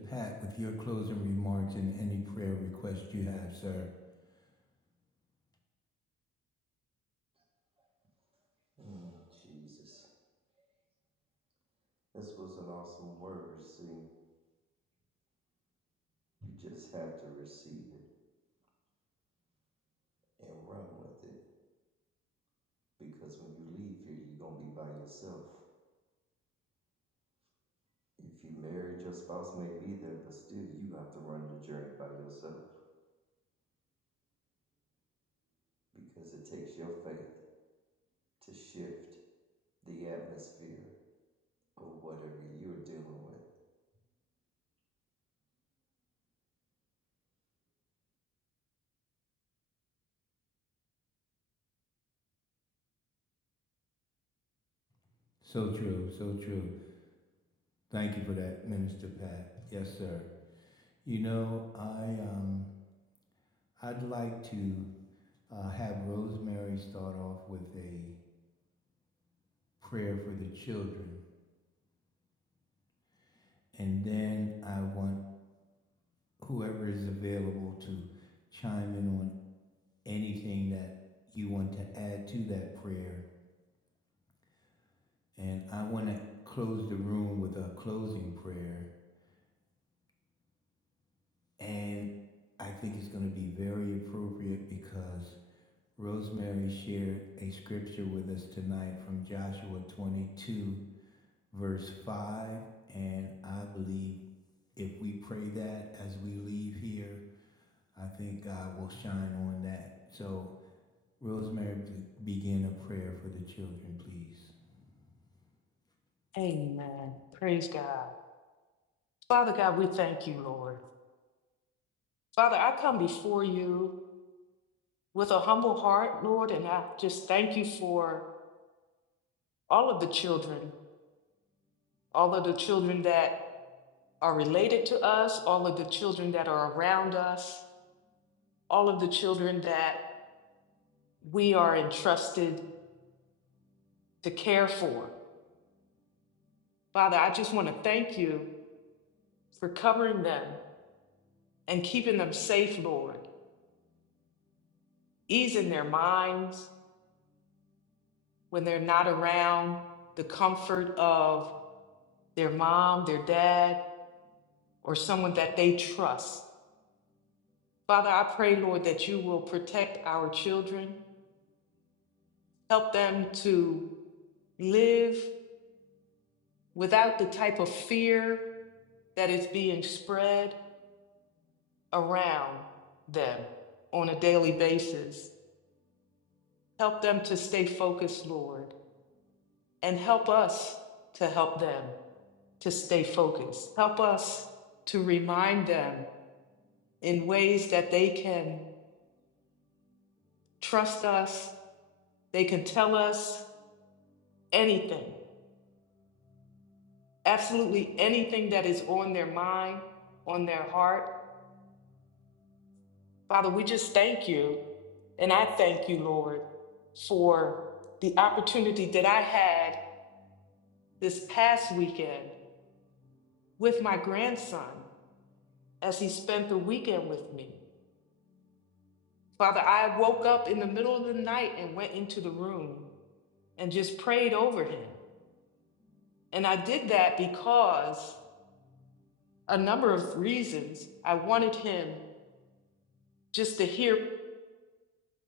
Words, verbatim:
Pat, with your closing remarks and any prayer requests you have, sir. Oh, Jesus. This was an awesome word, see. You just had to receive it and run with it. Because when you leave here, you're going to be by yourself. If you married, your spouse may be there, but still you have to run the journey by yourself. Because it takes your faith to shift the atmosphere of whatever you're dealing with. So true, so true. Thank you for that, Minister Pat. Yes, sir. You know, I, um, I'd like to uh, have Rosemary start off with a prayer for the children. And then I want whoever is available to chime in on anything that you want to add to that prayer. And I want to close the room with a closing prayer. And I think it's going to be very appropriate because Rosemary shared a scripture with us tonight from Joshua twenty-two, verse five. And I believe if we pray that as we leave here, I think God will shine on that. So, Rosemary, begin a prayer for the children, please. Amen. Praise God. Father God, we thank you, Lord. Father, I come before you with a humble heart, Lord, and I just thank you for all of the children, all of the children that are related to us, all of the children that are around us, all of the children that we are entrusted to care for. Father, I just want to thank you for covering them and keeping them safe, Lord. Easing their minds when they're not around the comfort of their mom, their dad, or someone that they trust. Father, I pray, Lord, that you will protect our children, help them to live without the type of fear that is being spread around them on a daily basis. Help them to stay focused, Lord, and help us to help them to stay focused. Help us to remind them in ways that they can trust us, they can tell us anything. Absolutely anything that is on their mind, on their heart. Father, we just thank you, and I thank you, Lord, for the opportunity that I had this past weekend with my grandson as he spent the weekend with me. Father, I woke up in the middle of the night and went into the room and just prayed over him. And I did that because a number of reasons. I wanted him just to hear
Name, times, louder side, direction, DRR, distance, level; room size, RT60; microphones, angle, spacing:
voice 1, 0.0-3.9 55.4-56.7 57.9-60.2 61.1-62.6 63.8-64.9 65.5-68.1 69.8-71.1 73.7-75.2 76.4-79.3 80.0-80.9 81.3-83.2 85.4-86.2 86.5-88.9 91.6-92.1 92.6-95.4 96.0-100.8 101.5-102.6 102.9-104.2 104.8-107.2 108.0-110.5 111.2-114.5 211.5-211.7 212.6-212.8 221.0-221.1 222.6-222.7 223.3-223.4, left 2 dB, 15° left, 2 dB, 0.9 m, -38 dB
voice 2, 8.8-10.1 12.1-14.1 16.4-18.0 20.4-21.4 23.0-25.6 28.2-32.6 35.9-37.2 38.4-38.9 39.8-40.9 41.8-43.4, right 2 dB, 20° right, -1 dB, 1.5 m, -47 dB
voice 3, 116.3-118.1 119.3-120.8 122.4-123.9 125.1-128.2 129.7-130.7 132.1-133.3 134.2-137.6 138.7-140.0 141.2-142.6 144.2-145.1 146.9-148.5 149.8-150.6 151.7-153.2 155.3-156.7 158.5-159.8 160.2-161.5 162.4-163.8 164.8-166.4 167.9-170.9 172.7-173.8 174.6-175.3 176.8-178.4 179.2-180.5 181.9-182.6 183.1-183.5 183.9-185.2 186.8-188.7 189.8-190.8 191.1-191.9 192.6-194.4 194.9-196.0 197.0-198.6 200.6-201.5 202.3-203.4 204.5-205.1 207.2-209.8 210.3-211.0 213.3-214.6 215.2-216.4 217.0-217.5 218.0-219.8 221.0-222.2 223.6-224.8 225.8-227.5 229.4-232.8 233.6-234.9 236.3-238.1 239.5-242.0 243.3-244.0, left 10 dB, 90° left, 9 dB, 0.5 m, -28 dB
5.7 x 3.7 x 5.3 m, 1.3 s
cardioid pair, 90°, 30 cm